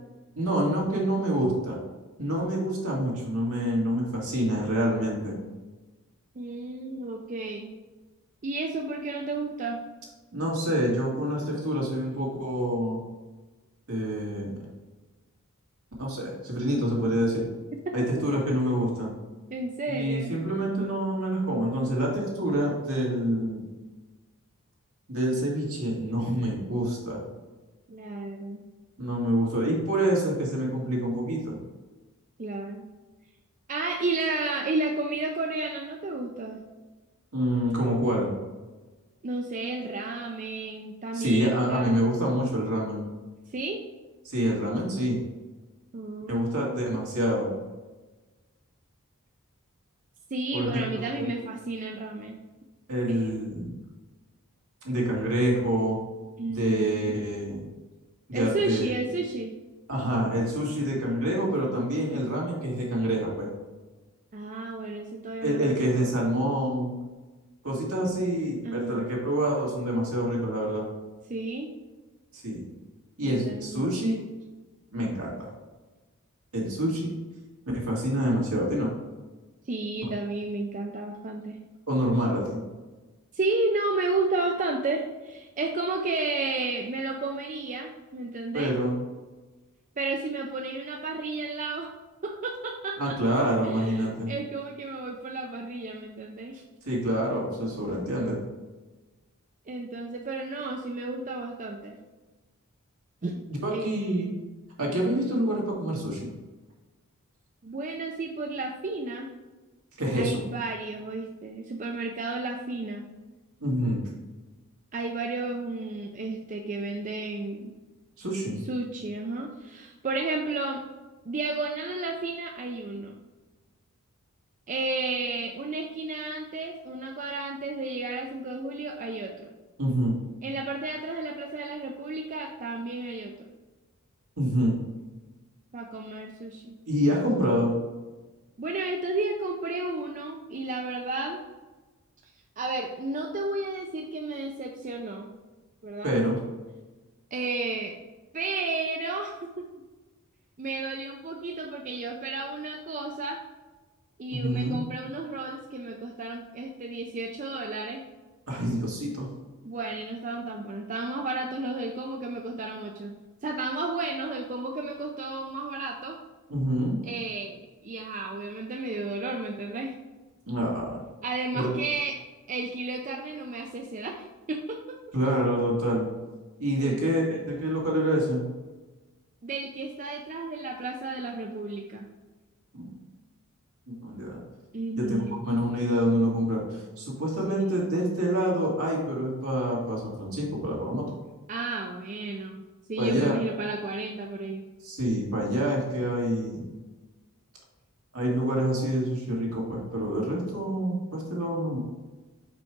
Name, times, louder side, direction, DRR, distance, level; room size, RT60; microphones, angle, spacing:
voice 1, 0.4-1.8 2.2-5.4 10.3-13.0 13.9-14.6 16.0-17.5 17.9-19.2 19.9-23.7 25.1-27.2 29.0-31.6 37.3-38.3 41.1-43.1 44.2-45.2 46.3-47.5 50.5-51.3 52.9-53.8 54.8-56.0 56.5-57.7 58.3-58.9 59.9-63.5 65.4-67.0 67.6-70.9 72.3-72.6 73.2-74.2 74.9-75.5 76.5-77.1 77.7-78.9 81.9-82.6 88.5-88.9 93.0-94.3 96.9-98.4 103.5-104.3 104.8-106.3 110.0-110.5 113.6-114.0 118.2-118.6 129.8-130.1 134.4-134.8 136.9-137.7 146.0-146.4 154.3-154.8 158.5-159.3 166.5-167.0 170.5-171.0 171.5-171.7 175.1-176.1 176.6-178.4 182.7-182.9 184.0-184.4 185.0-191.2 193.0-193.4 194.8-196.7 198.1-201.8, equal, 70° right, -3 dB, 2.0 m, -27 dB
voice 2, 6.4-7.7 8.4-9.8 19.5-20.3 27.9-28.6 32.4-32.9 33.7-36.6 39.2-42.1 43.5-43.8 45.9-47.0 50.3-52.4 53.1-53.3 56.4-57.2 58.3-59.5 64.3-66.2 68.6-69.1 71.3-71.7 73.2-74.0 79.7-81.6 83.3-88.8 90.0-91.9 92.2-93.1 93.6-96.6 99.7-102.0 103.2-103.4 103.7-104.1 105.1-105.3 107.6-109.3 110.2-113.1 114.9-117.7 118.7-120.8 121.3-123.2 124.7-129.5 130.4-133.3 135.7-136.7 137.1-137.2 138.6-141.4 142.6-145.3 145.8-146.2 147.3-147.9 148.3-149.3 150.6-153.4 154.2-158.0 159.6-163.1 163.4-166.2 167.1-169.9 171.2-172.1 172.5-175.0 176.8-177.5 179.4-182.1 184.7-185.4 187.5-188.0 191.5-192.6 192.9-194.6, right 3 dB, 35° right, 2 dB, 0.5 m, -32 dB
5.2 x 4.8 x 4.5 m, 1.2 s
head